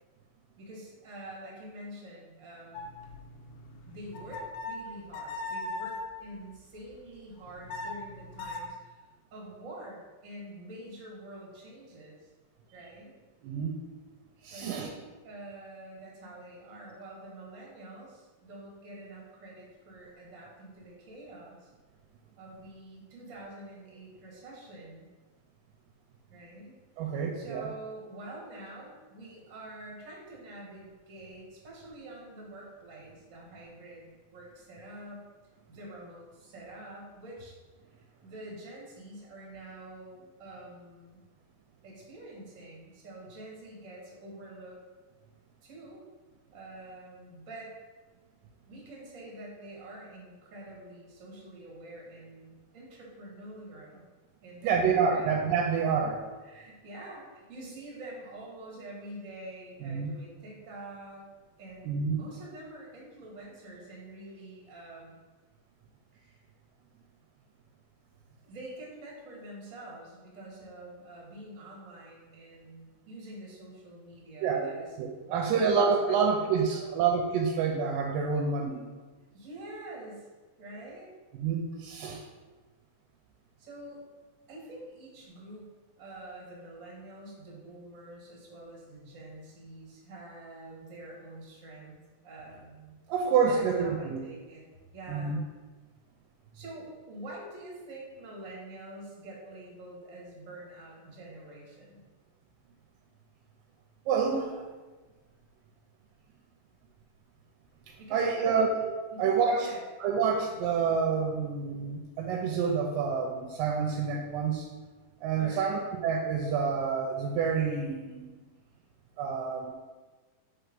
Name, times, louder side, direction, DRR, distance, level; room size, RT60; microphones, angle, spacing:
voice 1, 0.6-2.9 3.8-12.3 12.7-13.1 14.4-21.7 22.4-25.1 26.3-26.8 27.3-35.2 35.7-37.5 38.2-41.2 41.8-44.8 45.6-46.0 46.5-47.7 48.7-54.0 54.4-55.3 56.4-61.3 61.6-65.1 66.1-66.4 68.4-74.9 75.2-76.9 79.3-80.3 80.6-81.1 83.6-84.0 84.5-85.7 86.0-92.0 92.2-93.0 93.5-94.6 94.9-95.4 96.5-102.1 108.0-108.7 109.1-109.8 115.4-115.8, right 1 dB, 40° right, -4 dB, 1.1 m, -46 dB
sound 1, 2.7-6.2 7.4-8.7, left 2 dB, 85° left, 1.7 m, -39 dB
voice 2, 14.4-14.9 27.0-27.7 54.6-56.2 59.8-60.1 61.9-62.2 74.4-74.7 75.0-78.9 81.4-82.2 93.1-94.2 95.1-95.4 104.1-104.7 108.1-108.9 109.2-109.7 110.0-114.7 115.2-118.3 119.2-119.7, right 5 dB, 80° right, 2 dB, 2.1 m, -28 dB
4.6 x 4.5 x 5.2 m, 1.3 s
omnidirectional pair, 4.2 m